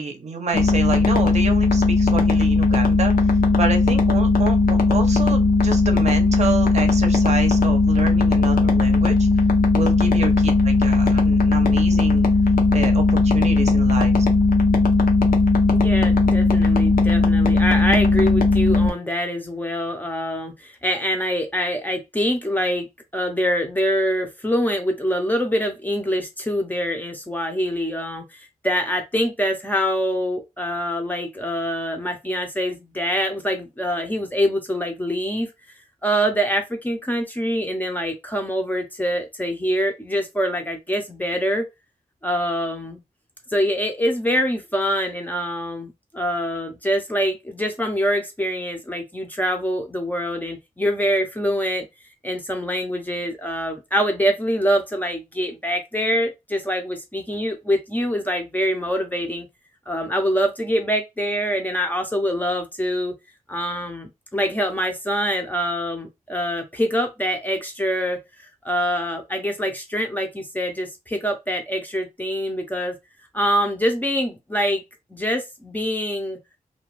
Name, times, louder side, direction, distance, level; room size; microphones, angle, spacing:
voice 1, 0.0-3.1 3.6-9.3 9.7-12.3 12.7-14.1, right 4 dB, 50° right, 0.6 m, -28 dB
sound 1, 0.5-18.9, left 3 dB, 90° left, 0.7 m, -17 dB
voice 2, 15.7-22.9 23.1-35.5 36.0-41.6 42.2-43.0 43.5-51.9 52.2-59.5 59.9-63.1 63.5-68.2 68.6-72.9 73.3-74.8 75.1-76.4, equal, 10° left, 0.5 m, -24 dB
2.4 x 2.2 x 3.0 m
wide cardioid pair, 165°, 14 cm